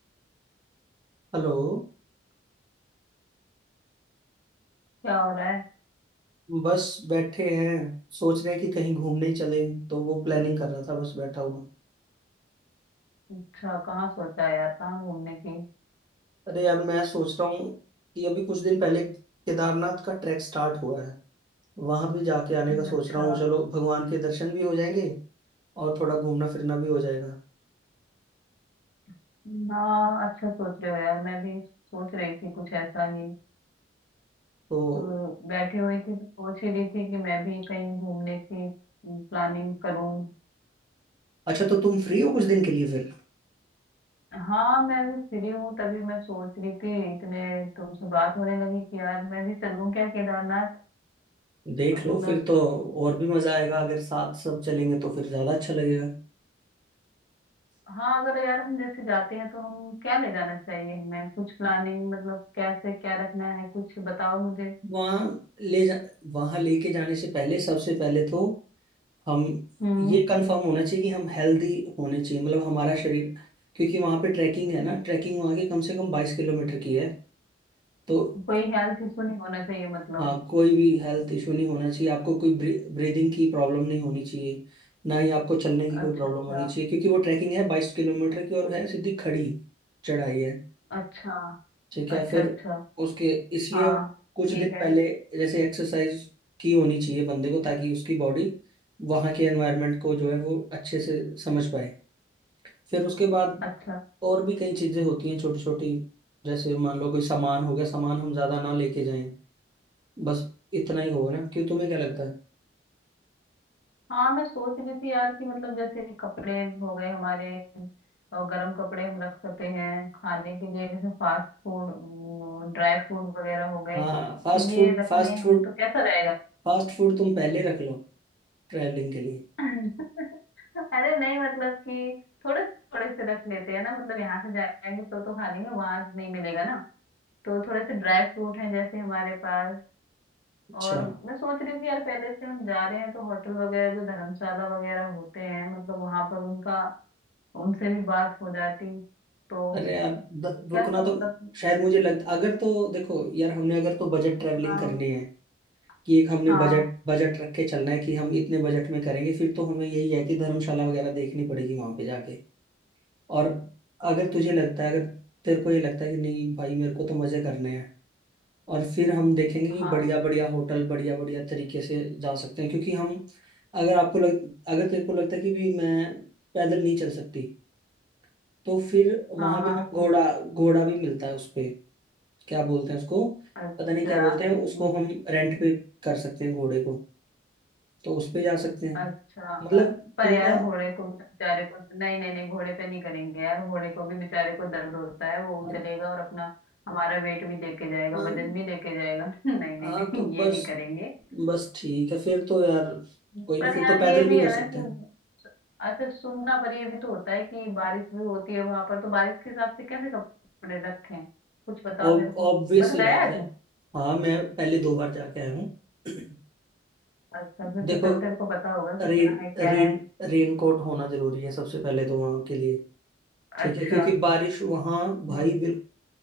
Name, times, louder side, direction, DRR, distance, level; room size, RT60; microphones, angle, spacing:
voice 1, 1.3-1.8 6.5-11.6 16.5-17.7 18.2-19.1 19.5-21.1 21.8-25.2 25.8-27.3 34.7-35.1 41.5-43.1 51.7-56.2 64.9-68.5 69.3-69.6 70.0-73.4 73.8-77.1 78.1-78.4 80.2-84.6 85.0-89.6 90.0-90.6 91.9-92.5 93.0-94.0 94.4-96.3 96.6-98.5 99.0-101.9 102.9-103.6 104.2-106.0 106.4-109.3 110.2-110.4 110.7-112.3 123.9-125.7 126.7-128.0 128.7-129.4 140.8-141.1 149.7-151.2 151.6-155.3 156.1-162.4 163.3-163.7 164.0-165.2 165.4-167.9 168.7-173.2 173.7-176.2 176.5-177.5 178.7-181.7 182.5-183.3 183.8-187.0 188.0-189.1 189.6-189.9 190.2-190.6 195.6-195.8 198.1-198.6 199.8-200.6 201.3-203.0 203.5-204.9 212.0-213.4 213.9-215.7 216.0-216.3 217.8-218.2 219.0-219.9 220.2-222.8 223.6-225.8, right 2 dB, 25° right, 0 dB, 0.6 m, -25 dB
voice 2, 5.0-5.6 13.3-15.6 22.7-23.4 29.4-31.6 31.9-33.3 34.9-38.7 39.0-40.3 44.3-50.7 51.9-52.4 57.9-61.3 61.6-64.7 69.8-70.2 78.5-80.3 86.0-86.7 90.9-91.5 92.1-92.8 93.7-94.1 94.5-94.9 103.9-104.0 114.1-117.9 118.3-124.0 124.5-126.3 129.6-129.9 130.2-130.3 130.7-132.1 132.4-132.7 132.9-136.8 137.4-139.8 140.7-146.9 147.5-149.0 149.5-149.8 150.7-151.3 154.6-155.0 156.5-156.8 169.7-170.0 179.4-179.8 183.6-183.7 184.0-184.4 184.7-185.0 188.9-189.1 189.4-189.8 190.2-196.5 196.9-201.1 203.3-204.9 205.8-210.2 210.6-211.2 211.8-212.5 212.8-213.5 217.3-219.0 219.4-219.9 223.5-224.1 225.3-225.4, left 2 dB, 70° left, -1 dB, 0.8 m, -29 dB
2.2 x 2.1 x 2.7 m, 0.37 s
head